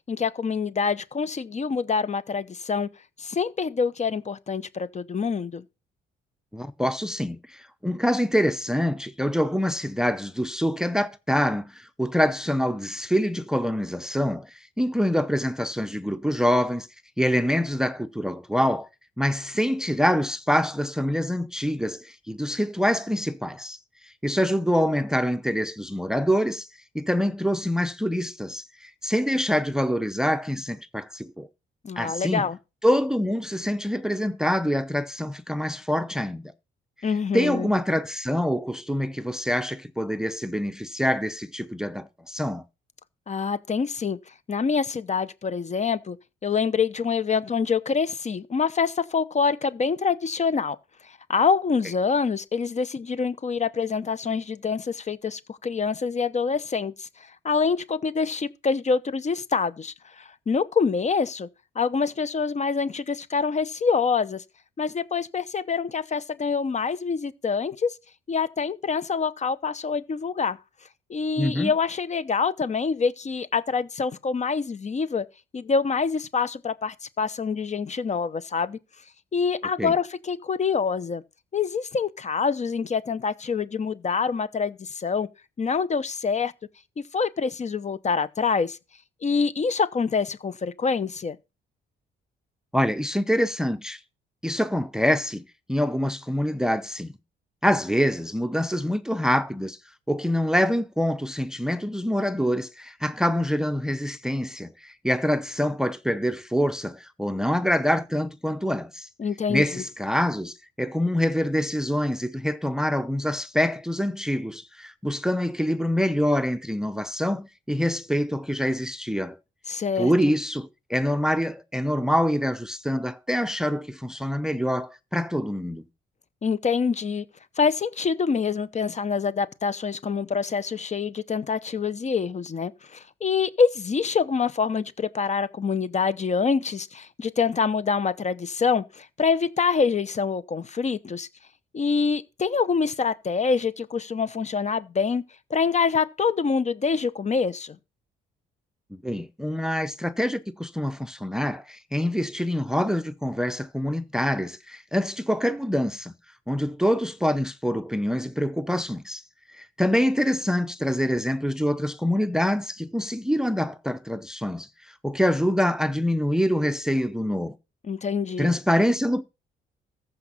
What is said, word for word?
em que a comunidade conseguiu mudar uma tradição sem perder o que era importante para todo mundo? Ah, posso sim. Um caso interessante é o de algumas cidades do Sul que adaptaram o tradicional desfile de colonização, incluindo apresentações de grupos jovens e elementos da cultura atual, mas sem tirar o espaço das famílias antigas e dos rituais principais. Isso ajudou a aumentar o interesse dos moradores e também trouxe mais turistas, sem deixar de valorizar quem sempre participou. Ah, Assim, legal. todo mundo se sente representado e a tradição fica mais forte ainda. Tem Uhum. alguma tradição ou costume que você acha que poderia se beneficiar desse tipo de adaptação? Ah, tem sim. Na minha cidade, por exemplo, eu lembrei de um evento onde eu cresci, uma festa folclórica bem tradicional. Há alguns anos, eles decidiram incluir apresentações de danças feitas por crianças e adolescentes, além de comidas típicas de outros estados. No começo, algumas pessoas mais antigas ficaram receosas, mas depois perceberam que a festa ganhou mais visitantes e até a imprensa local passou a divulgar. E, e eu Uhum. achei legal também ver que a tradição ficou mais viva e deu mais espaço para a participação de gente nova, sabe? E agora Ok. eu fiquei curiosa. Existem casos em que a tentativa de mudar uma tradição não deu certo e foi preciso voltar atrás? E isso acontece com frequência? Olha, isso é interessante. Isso acontece em algumas comunidades, sim. Às vezes, mudanças muito rápidas ou que não levam em conta o sentimento dos moradores acabam gerando resistência e a tradição pode perder força ou não agradar tanto quanto antes. Nesses Entendi. casos, é comum rever decisões e retomar alguns aspectos antigos, buscando um equilíbrio melhor entre inovação e respeito ao que já existia. Por Certo. isso, é normal, é normal ir ajustando até achar o que funciona melhor para todo mundo. Entendi. Faz sentido mesmo pensar nas adaptações como um processo cheio de tentativas e erros, né? E existe alguma forma de preparar a comunidade antes de tentar mudar uma tradição para evitar rejeição ou conflitos? E tem alguma estratégia que costuma funcionar bem para engajar todo mundo desde o começo? Bem, uma estratégia que costuma funcionar é investir em rodas de conversa comunitárias antes de qualquer mudança, onde todos podem expor opiniões e preocupações. Também é interessante trazer exemplos de outras comunidades que conseguiram adaptar tradições, o que ajuda a diminuir o receio do novo. Entendi. Transparência no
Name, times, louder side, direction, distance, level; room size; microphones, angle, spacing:
voice 1, 0.1-2.9 3.2-5.6 31.8-32.6 37.0-37.7 43.3-44.2 44.5-46.2 46.4-50.8 51.0-61.5 61.7-64.4 64.8-68.0 68.3-70.6 71.1-75.2 75.5-78.8 79.3-81.2 81.5-85.3 85.6-86.5 87.1-88.8 89.2-91.4 109.2-109.8 119.7-120.3 126.4-127.2 127.6-141.3 141.7-145.2 145.5-147.8 167.9-168.5, left 5 dB, 35° left, 0.8 m, -26 dB
voice 2, 6.5-16.9 17.2-18.9 19.2-23.8 24.0-26.7 26.9-31.5 32.0-32.5 32.8-36.5 37.3-42.6 71.4-71.7 79.8-79.9 92.7-94.0 94.4-95.4 95.7-97.1 97.6-99.8 100.1-109.1 109.5-119.4 120.0-125.8 148.9-156.1 156.5-159.2 159.5-167.5 168.4-169.2, equal, 5° right, 0.7 m, -25 dB
14.0 x 5.0 x 5.6 m
cardioid pair, 90°, 20 cm